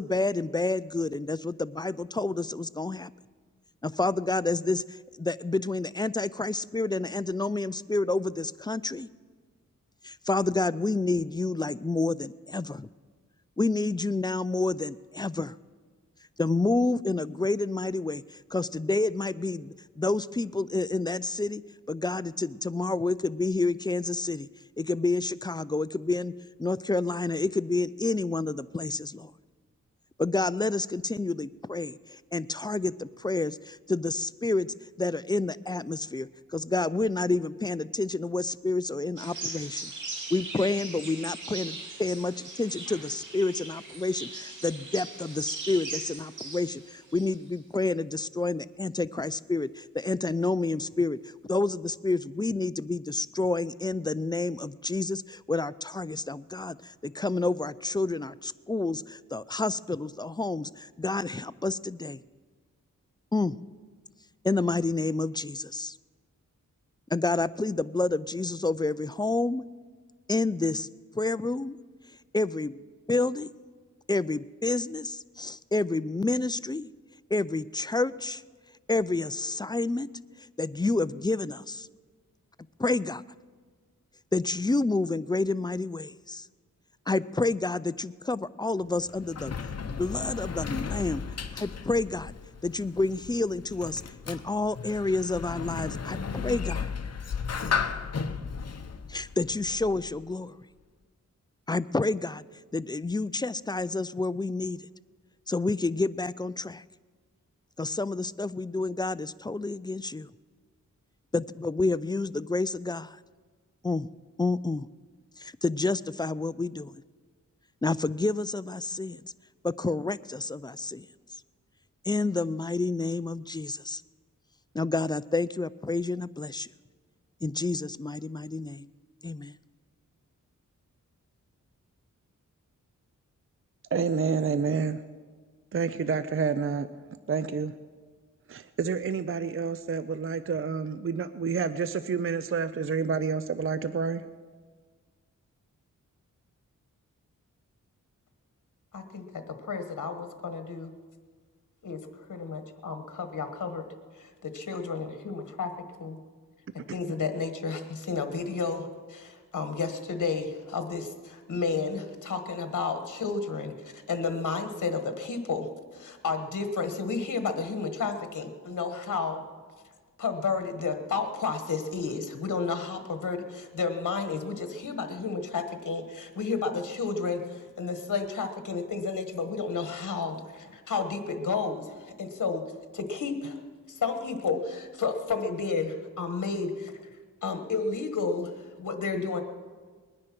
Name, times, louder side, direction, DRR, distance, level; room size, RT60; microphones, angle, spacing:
voice 1, 0.0-3.1 3.8-9.1 10.0-12.9 13.6-15.5 16.4-21.6 21.9-24.5 24.8-26.3 26.6-29.3 30.2-34.7 35.0-39.9 40.3-62.2 63.3-63.6 64.4-66.0 67.1-69.6 70.3-70.9 71.1-71.8 72.3-72.8 73.1-73.6 74.1-76.9 77.3-78.4 78.9-80.1 80.6-81.9 82.8-83.2 84.3-86.5 87.1-89.5 89.9-91.2 91.5-92.3 92.6-94.0 94.3-96.9 99.1-100.6 101.7-102.4 102.7-104.9 105.5-106.8 107.8-110.3 111.3-113.2 113.8-114.1 114.4-114.9 115.4-117.0 117.8-119.2 119.6-121.1 122.1-124.0 124.7-126.7 127.4-128.9 129.2-129.6, left 3 dB, 15° left, 17 dB, 0.3 m, -29 dB
sound 1, 39.2-47.5, right 2 dB, 70° right, 2.9 m, -39 dB
Sliding door, 88.8-100.2, left 6 dB, 50° left, 0.9 m, -35 dB
voice 2, 133.9-135.0 135.7-136.9 137.3-137.7 138.5-144.2, right 5 dB, 45° right, 13 dB, 0.6 m, -29 dB
voice 3, 148.9-150.9 151.8-152.0 152.3-153.8 154.2-155.7 156.0-156.2 156.9-169.4 170.2-182.6 182.9-183.6 183.9-187.0 187.4-188.5 188.8-189.4, left 5 dB, 70° left, 7 dB, 1.3 m, -31 dB
21.0 x 9.9 x 6.0 m, 1.5 s
wide cardioid pair, 80°, 31 cm